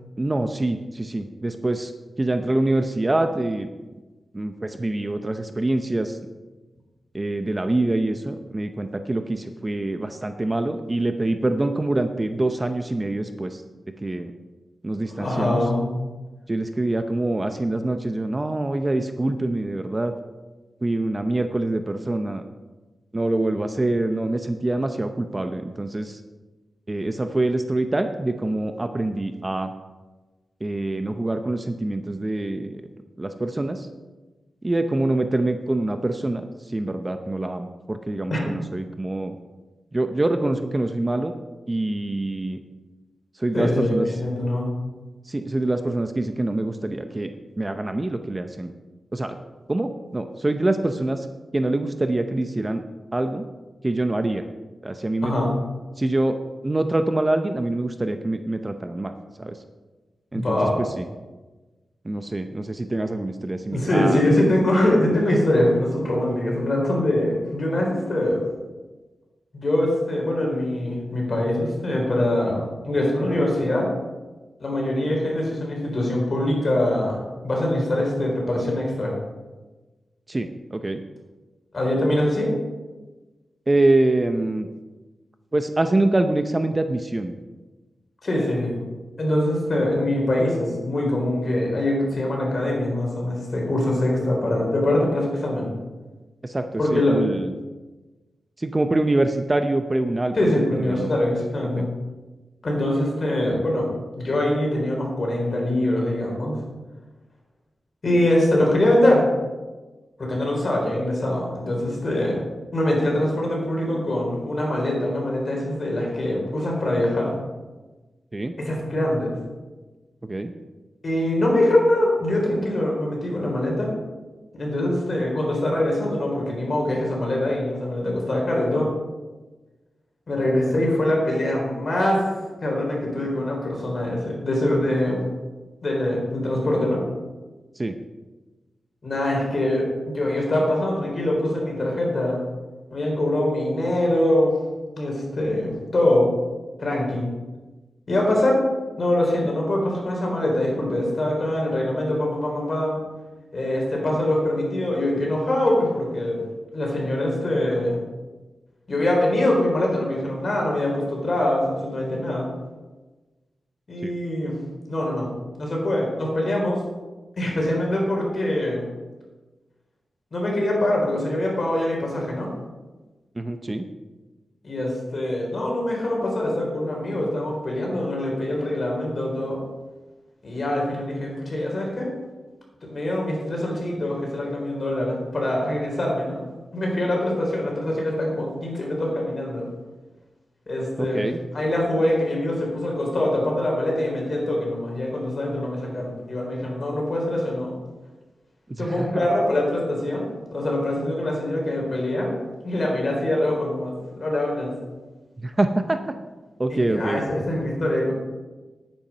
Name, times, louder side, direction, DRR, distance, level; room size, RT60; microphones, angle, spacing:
voice 1, 0.2-1.9 2.2-3.7 4.3-6.2 7.1-13.6 14.0-14.3 14.8-15.6 16.5-20.1 20.8-22.4 23.1-26.2 26.9-29.7 30.6-32.8 33.2-33.9 34.6-39.4 39.9-41.3 41.7-42.6 43.4-44.1 45.3-48.7 49.1-49.4 49.7-51.3 51.5-52.8 53.1-53.5 53.8-54.5 54.8-55.3 56.0-56.4 56.6-59.6 60.3-61.1 62.0-64.3 80.3-81.0 83.7-84.7 85.5-87.3 96.4-97.5 98.6-100.5 100.8-101.1 101.7-101.9 118.3-118.5 120.2-120.5 137.8-137.9 164.0-164.2 173.4-173.9 191.1-191.4 198.8-199.3 205.4-206.0 206.6-207.2, right 2 dB, 20° right, 7 dB, 0.7 m, -25 dB
voice 2, 15.2-15.9 38.3-38.4 43.5-44.7 55.2-55.5 60.3-60.9 63.7-68.4 69.5-73.9 74.6-79.1 81.7-82.6 88.2-88.8 89.2-95.7 96.8-97.4 100.3-101.9 102.6-103.9 104.2-106.6 108.0-109.3 110.2-112.4 112.7-117.3 118.6-119.4 121.0-123.9 124.5-128.9 130.3-135.2 135.8-137.0 139.0-142.4 142.9-144.6 145.0-146.3 146.8-147.3 148.1-148.6 149.0-153.0 153.5-156.4 156.7-158.0 158.9-162.5 163.9-164.6 164.9-165.3 165.6-166.8 167.4-168.9 170.3-172.5 174.6-179.6 180.4-182.1 182.8-186.4 186.7-189.7 190.7-197.7 198.8-202.3 202.6-204.7 206.7-208.1, left 1 dB, 45° left, -1 dB, 4.3 m, -23 dB
10.5 x 9.1 x 5.5 m, 1.2 s
wide cardioid pair, 110°, 0 cm